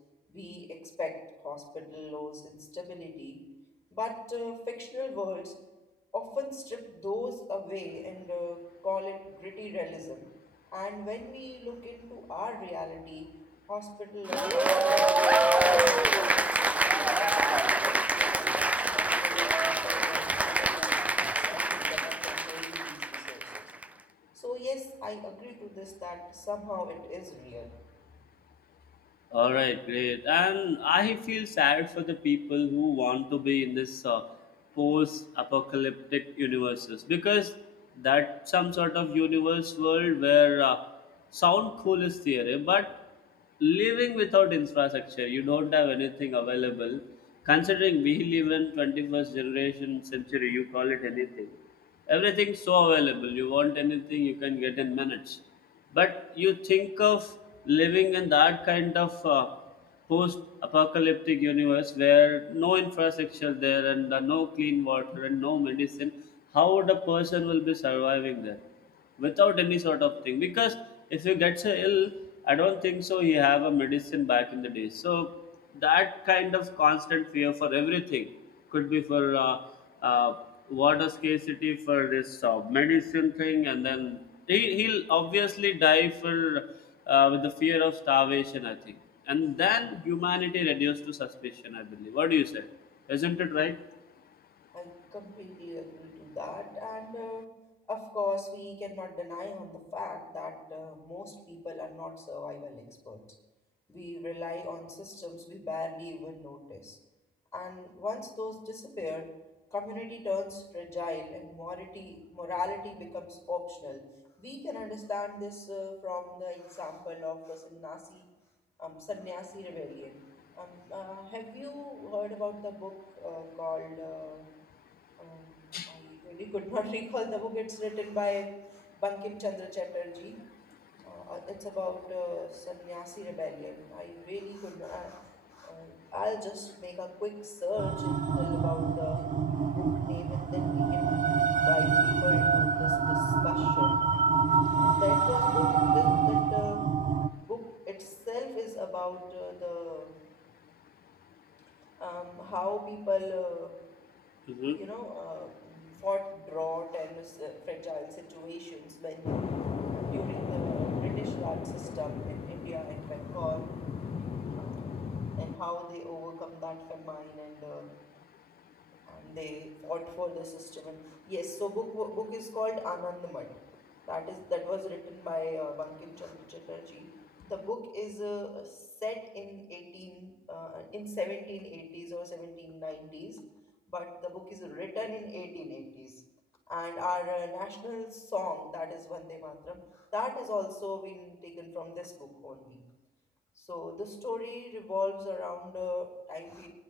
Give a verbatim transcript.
We expect hospital laws and stability, but uh, fictional worlds often strip those away and uh, call it gritty realism. And when we look into our reality, hospital laws often feel outdated, bureaucratic, and uh, incompetent at controlling these resources. So, yes, I agree to this that somehow it is real. All right, great. And I feel sad for the people who want to be in this uh, post-apocalyptic universes because that some sort of universe world where uh, sound cool is theory, but living without infrastructure, you don't have anything available. Considering we live in twenty-first generation century, you call it anything. Everything's so available. You want anything, you can get in minutes. But you think of living in that kind of uh, post-apocalyptic universe where no infrastructure there and uh, no clean water and no medicine. How would a person will be surviving there without any sort of thing? Because if he gets a ill, I don't think so. He have a medicine back in the days. So that kind of constant fear for everything could be for uh, uh, water scarcity, for this uh, medicine thing, and then he, he'll obviously die for uh, with the fear of starvation, I think. And then humanity reduced to suspicion, I believe. What do you say? Isn't it right? I completely agree to that. And uh, of course, we cannot deny on the fact that uh, most people are not survival experts. We rely on systems we barely even notice. And once those disappear, community turns fragile and morality, morality becomes optional. We can understand this uh, from the example of the Sannyasi, um, Sannyasi rebellion. Um, uh, have you heard about the book uh, called? Uh, um, I really could not recall the book. It's written by Bankim Chandra Chatterjee. Uh, uh, it's about uh, Sannyasi rebellion. I really could not. Uh, uh, I'll just make a quick search and tell about the book name, and then we can dive deeper into this discussion. Uh, that was book. That, that uh, book itself is about uh, the um, how people. Uh, you Mm-hmm. know, uh, fought drought and s- uh, fragile situations when uh, during the British Raj system in India and Bengal, and how they overcome that famine and uh, and they fought for the system. And yes, so book book is called Anand Mat. That is that was written by uh, Bankim Chandra Chatterjee. The book is uh, set in eighteen uh, in seventeen eighties or seventeen nineties, but the book is written in eighteen eighties. And our uh, national song, that is Vande Mataram, that is also been taken from this book only. So the story revolves around a time pe-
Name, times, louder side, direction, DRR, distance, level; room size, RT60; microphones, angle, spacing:
voice 1, 0.3-1.1 1.4-3.4 3.9-5.5 6.1-10.3 10.7-13.3 13.7-17.7 18.2-23.7 24.3-27.8 94.7-97.5 97.9-103.2 103.9-107.0 107.5-109.3 109.7-114.0 114.4-118.3 118.8-120.2 120.6-124.4 125.2-130.4 131.0-139.2 139.6-144.0 144.7-146.8 147.4-150.1 152.0-153.7 154.7-159.4 159.9-163.7 164.6-165.0 165.4-167.9 169.1-173.5 174.1-177.1 177.4-183.4 183.9-186.2 186.7-192.8 193.6-196.7, left 3 dB, 15° left, 1 dB, 5.2 m, -38 dB
Cheering / Applause, 14.3-23.8, right 2 dB, 10° right, 0.4 m, -26 dB
voice 2, 29.3-34.2 34.8-37.5 38.0-40.8 41.3-42.9 43.6-47.0 47.5-51.5 52.1-55.4 55.9-57.3 57.6-59.5 60.1-60.4 60.6-66.1 66.5-68.6 69.2-70.8 71.1-72.1 72.4-75.3 75.7-78.3 78.7-79.6 80.0-80.4 80.7-84.2 84.5-86.7 87.1-89.0 89.3-92.7 93.1-93.8 125.7-125.9 154.5-154.8, left 9 dB, 65° left, 11 dB, 0.9 m, -26 dB
sound 1, 137.8-147.3, right 6 dB, 50° right, 0.7 m, -26 dB
sound 2, 159.2-165.6, left 6 dB, 35° left, 0.7 m, -35 dB
23.0 x 11.0 x 3.6 m, 1.1 s
cardioid pair, 100°, 17 cm